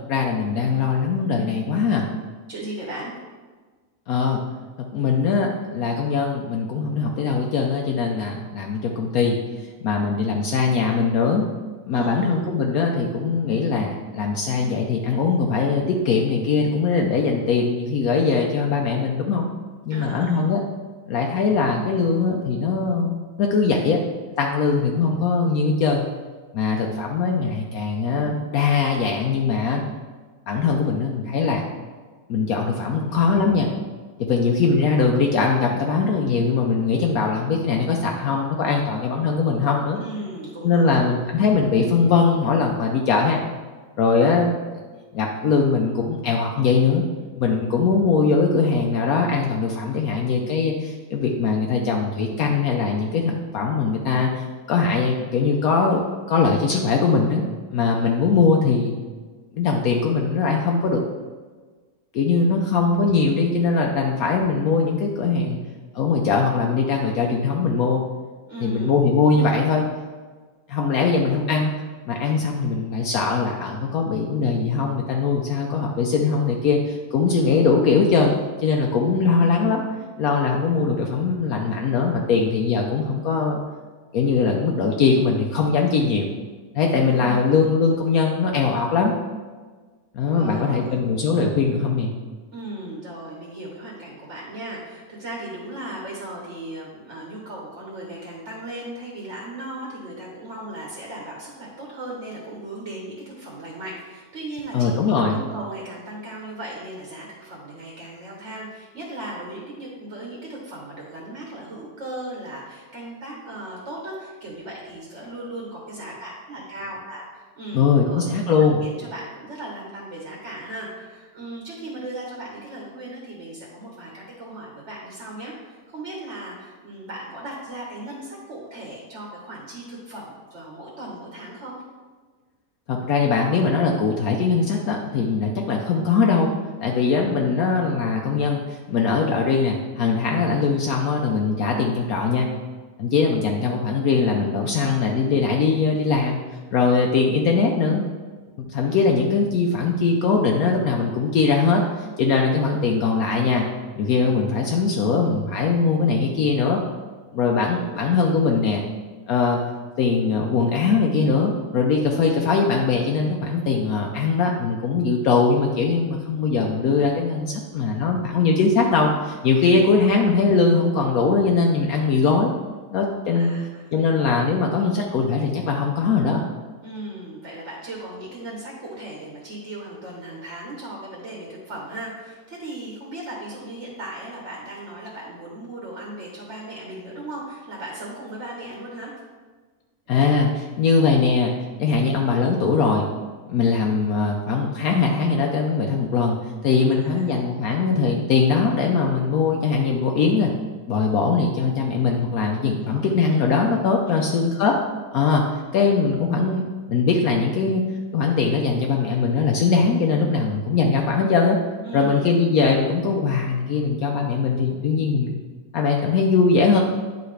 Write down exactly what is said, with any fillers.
Thật ra là mình đang lo lắng vấn đề này quá à. Chuyện gì vậy bạn? Ờ, thật mình á là công nhân, mình cũng hổng đi học tới đâu hết trơn á, cho nên là làm cho công ty, mà mình đi làm xa nhà mình nữa. Mà bản thân của mình á thì cũng nghĩ là làm xa vậy thì ăn uống cũng phải tiết kiệm này kia, cũng để để dành tiền nhiều khi gởi về cho ba mẹ mình, đúng hông? Nhưng mà bản thân á, lại thấy là cái lương á thì nó nó cứ vậy á, tăng lương thì cũng hông có nhiêu hết trơn, mà thực phẩm á ngày càng á đa dạng. Nhưng mà á, bản thân của mình á, mình thấy là mình chọn thực phẩm cũng khó lắm nha. Tại vì nhiều khi mình ra đường đi chợ mình gặp người ta bán rất là nhiều, nhưng mà mình nghĩ trong đầu là hông biết cái này nó có sạch hông, nó có an toàn cho bản thân của mình hông nữa. Ừm, cũng Nên là mình cảm thấy mình bị phân vân mỗi lần mà đi chợ ha. Rồi á, gặp lương mình cũng èo ọt vậy nữa, mình cũng muốn mua vô cái cửa hàng nào đó an toàn thực phẩm, chẳng hạn như cái cái việc mà người ta trồng thủy canh, hay là những cái thực phẩm mà người ta có hại, kiểu như, có có lợi cho sức khỏe của mình á, mà mình muốn mua thì cái đồng tiền của mình nó lại hông có được, kiểu như, nó không có nhiều đi, cho nên là đành phải mình mua những cái cửa hàng ở ngoài chợ, hoặc là mình đi ra ngoài chợ truyền thống mình mua. Thì mình mua thì mua như vậy thôi, hông lẽ bây giờ mình hông ăn, mà ăn xong thì mình lại sợ là, ờ, nó có bị vấn đề gì hông, người ta nuôi làm sao, có hợp vệ sinh hông này kia, cũng suy nghĩ đủ kiểu hết trơn. Cho nên là cũng lo lắng lắm, lo là hông có mua được thực phẩm lành mạnh nữa, mà tiền thì giờ cũng hổng có, kiểu như là, mức độ chi của mình thì không dám chi nhiều. Đấy, tại mình làm lương lương công nhân nó èo ọt lắm. Đó, bạn có thể cho mình một số lời khuyên được hông nè? Ừm, rồi, mình hiểu cái hoàn cảnh của bạn nha. Thực ra thì đúng là bây giờ thì, ờ, ờ, nhu cầu của con người ngày càng tăng lên, thay vì là ăn no thì người ta cũng mong là sẽ đảm bảo sức khỏe tốt hơn, nên là cũng hướng đến những cái thực phẩm lành mạnh. Tuy nhiên là Ờ, chính đúng vì cái rồi. nhu cầu ngày càng tăng cao như vậy nên là giá thực phẩm thì ngày càng leo thang, nhất là đối với những cái những với những cái thực phẩm mà được gắn mác là hữu cơ, là canh tác, ờ, tốt á, kiểu như vậy thì sẽ luôn luôn có cái giá cả rất là cao và, ừm, Ừ, chính rồi, xác nó đang luôn. khiến cho bạn cũng rất là lăn tăn về giá cả ha. Ừm, trước khi mà đưa ra cho bạn những cái lời khuyên á, thì mình sẽ có một vài các cái câu hỏi với bạn như sau nhá. Không biết là, ừm, bạn có đặt ra cái ngân sách cụ thể cho cái khoản chi thực phẩm vào mỗi tuần, mỗi tháng không? Thật ra thì bạn, nếu mà nói là cụ thể cái ngân sách á, thì là chắc là không có đâu. Tại vì á, mình á là công nhân, mình ở trọ riêng nè, hàng tháng á lãnh lương xong á, rồi mình trả tiền cho trọ nha. Thậm chí là mình dành ra một khoản riêng là mình đổ xăng nè, đi đi lại đi, ơ, đi làm, rồi tiền internet nữa. Thậm chí là những cái chi khoản chi cố định á, lúc nào mình cũng chi ra hết, cho nên cái khoản tiền còn lại nha, nhiều khi á mình phải sắm sửa, mình phải mua cái này cái kia nữa. Rồi bản bản thân của mình nè, ờ, tiền, ờ, quần áo này kia nữa, rồi đi cà phê cà pháo với bạn bè, cho nên cái khoản tiền, ờ, ăn đó mình cũng dự trù, nhưng mà, kiểu như, mà không bao giờ mình đưa ra cái ngân sách mà nó bao nhiêu chính xác đâu. Nhiều khi á cuối tháng mình thấy lương hông còn đủ đó, cho nên mình ăn mì gói. Đó, cho À. cho nên là nếu mà có ngân sách cụ thể thì chắc là hông có rồi đó. Ừm, vậy là bạn chưa có những cái ngân sách cụ thể để mà chi tiêu hàng tuần, hàng tháng cho cái vấn đề về thực phẩm ha. Thế thì không biết là ví dụ như hiện tại á là bạn đang nói là bạn muốn mua đồ ăn về cho ba mẹ mình nữa, đúng không? Là bạn sống cùng với ba mẹ luôn hả? À, như vầy nè, chẳng hạn như ông bà lớn tuổi rồi, mình làm, ờ, khoảng một tháng, hai tháng gì đó tới về thăm một lần, thì mình phải dành một khoản thời tiền đó để mà mình mua, chẳng hạn như mua yến nè, bồi bổ này cho cha mẹ mình, hoặc là cái dược phẩm chức năng nào đó nó tốt cho xương khớp. Ờ, cái mình cũng phải mình biết là những cái cái khoản tiền đó dành cho ba mẹ mình á là xứng đáng, cho nên lúc nào mình cũng dành ra khoản hết trơn á. Rồi mình khi Ừm. đi về mình cũng có quà này kia mình cho ba mẹ mình thì đương nhiên mình ba mẹ cảm thấy vui vẻ hơn.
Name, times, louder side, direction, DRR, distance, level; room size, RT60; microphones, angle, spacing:
voice 1, 0.1-2.1 4.1-4.4 4.9-11.4 11.9-19.5 19.8-20.6 21.1-24.0 24.4-26.0 26.5-29.8 30.5-31.6 32.3-33.7 34.2-40.0 40.6-43.4 44.0-44.5 45.1-47.0 47.4-57.4 57.7-59.0 59.5-61.0 62.1-65.6 65.9-68.0 68.6-69.8 70.7-71.7 72.0-78.3 78.6-79.8 80.2-83.6 84.1-86.3 86.7-89.1 90.1-92.1 104.7-105.4 117.7-118.8 132.9-136.5 136.8-142.5 143.0-146.4 146.7-148.0 148.6-153.7 154.0-156.8 157.3-158.8 159.3-159.6 160.0-172.5 172.9-173.5 173.9-176.4 190.1-191.5 191.8-193.1 193.5-200.5 200.9-204.7 205.1-205.4 205.7-206.6 206.9-207.8 208.1-211.6 211.9-215.3 215.7-216.8, left 5 dB, 75° left, 1 dB, 1.0 m, -21 dB
voice 2, 2.5-3.1 11.9-12.5 19.9-20.4 40.0-41.1 58.2-58.3 68.5-69.0 87.0-87.6 90.3-91.0 92.5-104.9 105.2-118.3 118.8-131.8 136.9-137.1 157.6-158.2 173.3-173.9 176.8-189.1 197.0-197.4 202.6-203.2 204.1-204.4 211.8-212.4, right 1 dB, 50° right, -3 dB, 1.5 m, -36 dB
9.3 x 4.0 x 3.3 m, 1.4 s
omnidirectional pair, 1.6 m